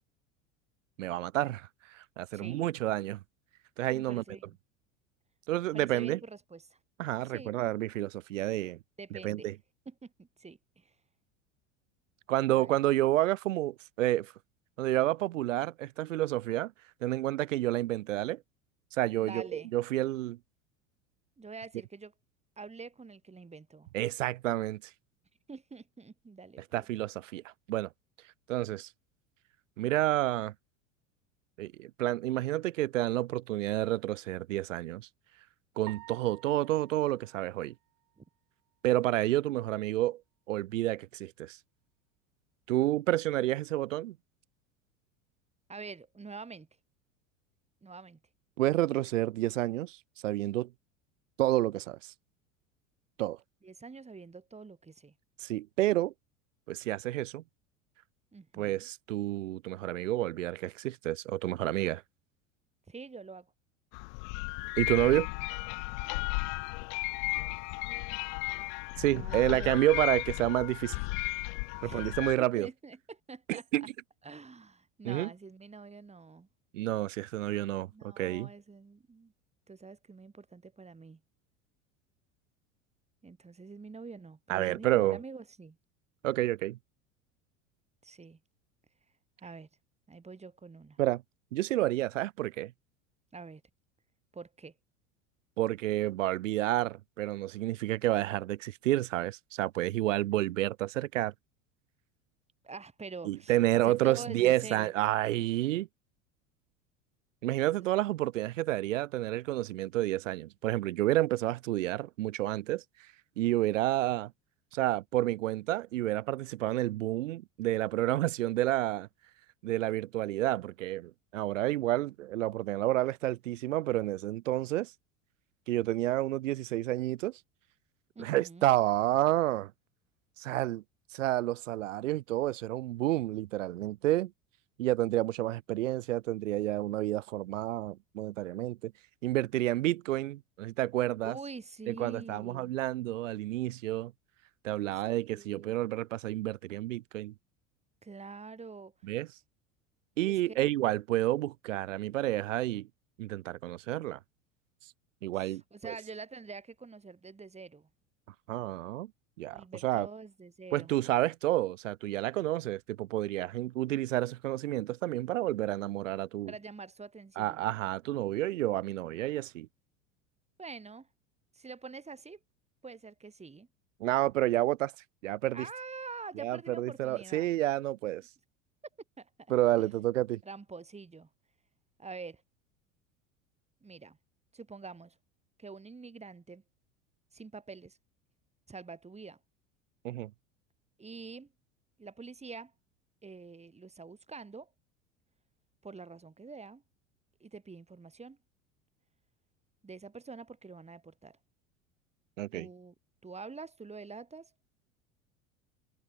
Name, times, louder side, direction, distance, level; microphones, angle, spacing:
voice 1, 1.0-3.2 3.8-4.2 5.5-6.2 7.0-8.8 9.1-9.5 12.3-14.3 14.8-16.7 17.0-18.4 19.0-20.4 23.9-24.8 26.7-27.4 27.7-27.9 28.5-28.9 29.8-30.5 31.6-35.1 35.8-37.7 38.8-40.2 40.5-41.6 42.7-44.2 48.6-50.0 50.2-50.7 51.4-52.1 53.2-53.4 55.4-56.1 56.7-57.4 58.6-62.0 64.8-65.3 69.0-71.0 71.8-72.7 73.5-73.9 75.0-75.3 76.7-78.5 84.5-85.2 86.2-86.8 91.0-91.2 91.5-92.7 95.6-101.3 103.2-105.9 107.4-112.8 113.4-114.3 114.7-119.1 119.6-124.9 125.7-127.3 128.2-129.7 130.4-130.8 131.1-134.3 134.8-138.9 139.2-141.4 141.9-144.1 144.6-147.3 149.0-149.3 150.2-152.9 153.2-154.2 155.2-155.9 158.5-159.1 159.4-160.1 160.7-166.5 167.4-169.7 174.0-174.9 175.2-175.7 176.4-178.2 179.5-180.4 190.0-190.3 202.4-202.7, right 15 dB, 80° right, 1.1 m, -30 dB
voice 2, 2.3-2.7 3.9-4.6 5.7-6.8 7.3-7.5 9.0-9.5 9.9-10.9 12.5-12.7 19.2-19.7 21.4-22.1 22.6-23.9 25.5-26.9 38.2-38.3 45.7-46.7 47.8-48.2 53.6-55.1 58.3-58.9 62.9-63.5 69.1-69.8 71.8-72.1 72.4-73.9 74.2-76.5 77.9-79.3 79.7-81.2 83.2-85.8 88.0-88.4 89.4-89.7 90.1-91.0 93.3-93.6 94.3-94.7 102.6-103.6 103.8-104.9 107.8-107.9 128.2-128.7 141.2-142.7 145.1-145.8 148.0-148.9 150.2-150.7 155.3-157.9 159.5-160.9 166.5-167.6 170.6-171.1 171.5-172.4 172.8-173.7 175.5-177.5 179.2-179.3 179.8-179.9 180.4-181.3 182.0-182.4 183.8-184.2 184.5-185.2 185.6-186.6 187.3-188.0 188.7-189.4 191.0-191.5 192.0-192.7 193.2-194.7 195.8-196.8 197.4-198.4 199.8-201.4 202.5-202.9 203.2-204.5, right 4 dB, 15° right, 3.9 m, -46 dB
sound 1, 35.9-38.3, right 19 dB, 55° right, 6.8 m, -51 dB
sound 2, 63.9-72.3, left 35 dB, 65° left, 2.6 m, -35 dB
hypercardioid pair, 85°, 38 cm